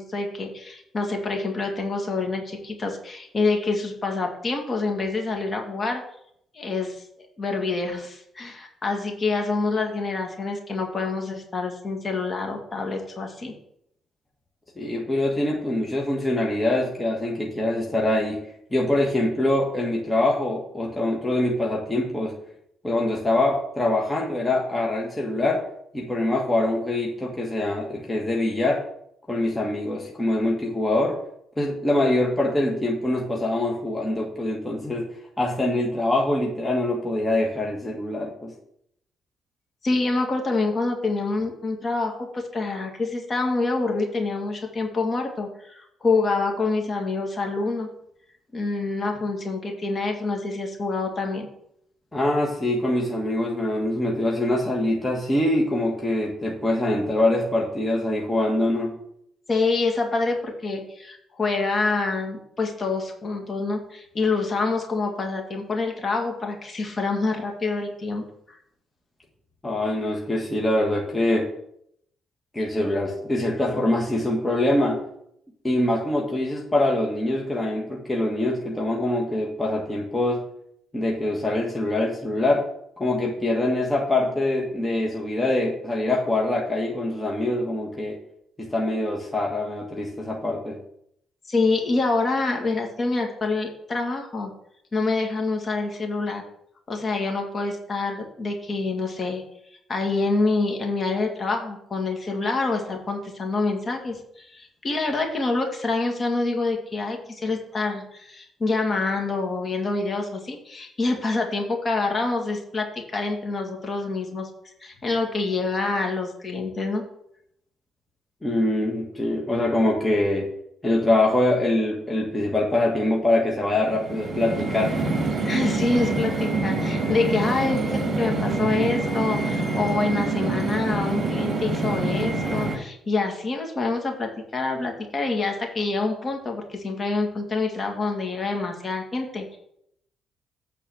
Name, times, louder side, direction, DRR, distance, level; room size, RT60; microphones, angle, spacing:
voice 1, 0.0-6.0 6.5-13.5 39.8-47.9 48.5-51.5 59.5-68.6 91.5-94.5 94.9-96.4 96.9-99.4 99.9-114.5 114.8-117.0 125.4-139.6, left 3 dB, 35° left, 2 dB, 1.9 m, -26 dB
voice 2, 14.8-22.4 22.8-25.6 25.9-28.8 29.3-31.2 31.6-35.1 35.4-38.5 52.1-59.0 69.6-71.5 72.5-75.0 75.6-80.4 80.9-82.6 83.0-88.2 88.6-90.8 118.4-120.5 120.8-124.9, left 1 dB, 15° left, -1 dB, 1.5 m, -24 dB
sound 1, 123.7-132.8, right 3 dB, 40° right, 2.0 m, -26 dB
8.6 x 4.1 x 7.1 m, 0.73 s
cardioid pair, 90°, 0 cm